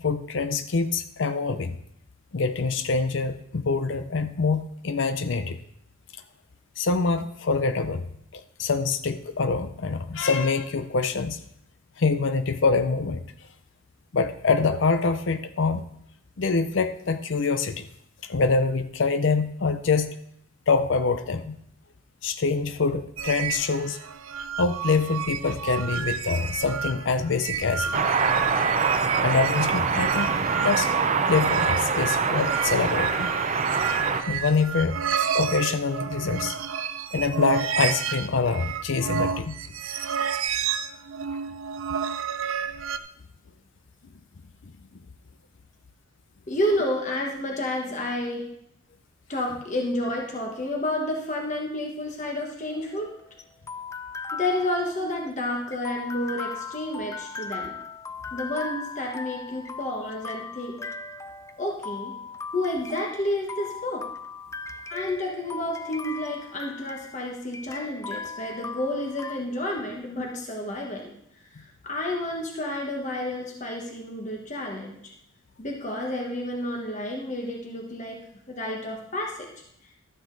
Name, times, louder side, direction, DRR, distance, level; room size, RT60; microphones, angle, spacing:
voice 1, 0.0-1.8 2.3-5.6 6.8-8.1 8.6-11.4 12.0-13.2 14.1-15.9 16.4-17.9 18.2-20.1 20.7-21.6 22.2-24.0 24.6-28.2 29.2-30.9 31.3-33.3 34.3-36.6 37.1-39.6, left 4 dB, 65° left, 10 dB, 0.6 m, -25 dB
sound 1, 23.2-43.0, right 7 dB, 90° right, 0.7 m, -30 dB
sound 2, 27.9-34.2, right 5 dB, 35° right, 0.7 m, -24 dB
voice 2, 46.5-48.5 49.3-53.1 54.3-57.8 58.3-60.8 61.6-62.1 62.5-64.1 64.9-71.1 71.6-75.1 75.6-78.2 78.5-79.5 79.8-79.9, left 1 dB, 35° left, 0 dB, 1.4 m, -30 dB
sound 3, 52.7-69.4, left 4 dB, 15° left, 0.4 m, -38 dB
12.5 x 8.9 x 3.9 m, 0.72 s
head